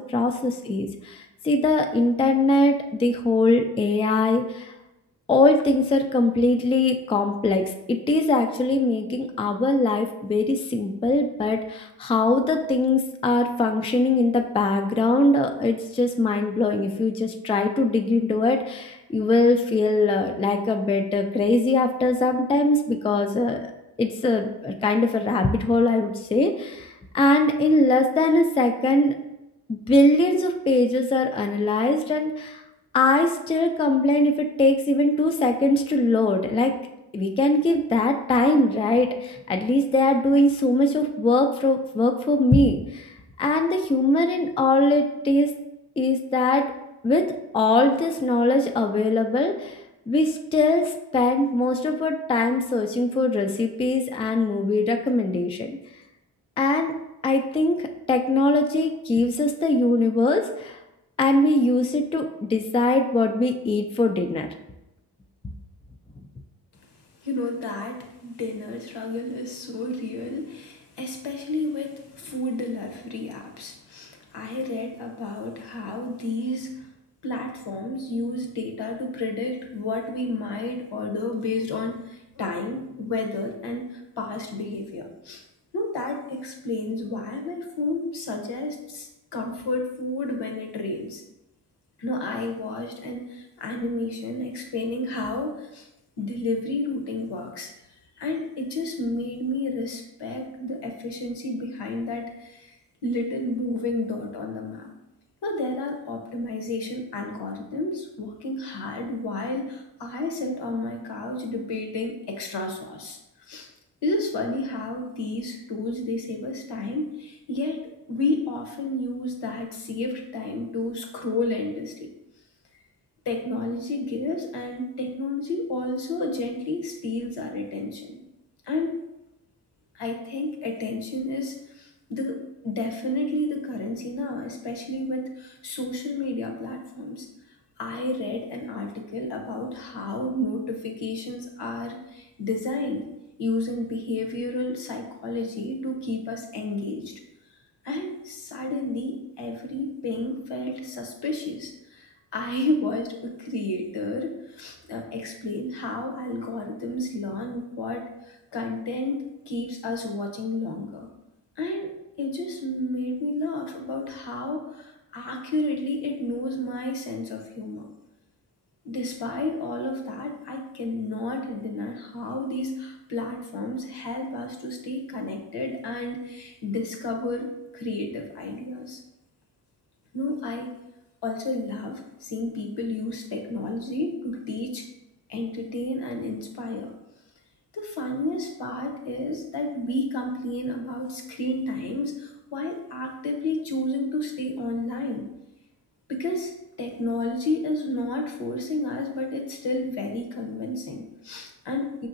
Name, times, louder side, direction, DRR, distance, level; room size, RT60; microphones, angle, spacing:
voice 1, 0.1-4.7 5.3-23.7 24.0-29.2 29.7-32.6 32.9-36.7 37.1-45.5 46.0-46.7 47.0-47.3 47.5-49.8 50.1-55.8 56.6-56.9 57.2-60.8 61.2-64.5, left 2 dB, 15° left, 6 dB, 0.3 m, -21 dB
voice 2, 67.2-76.9 77.2-85.4 85.7-91.2 92.0-95.9 96.2-97.7 98.2-102.7 103.0-104.9 105.4-113.2 113.5-113.7 114.0-122.1 123.3-128.2 128.7-129.0 129.9-137.3 137.8-143.0 143.4-147.1 147.8-161.1 161.6-167.9 168.8-179.0 180.1-180.7 181.2-184.9 185.3-186.9 187.7-195.3 196.1-196.5 196.8-202.1, left 2 dB, 75° left, 3 dB, 0.8 m, -31 dB
5.3 x 2.8 x 2.5 m, 0.91 s
cardioid pair, 60°, 41 cm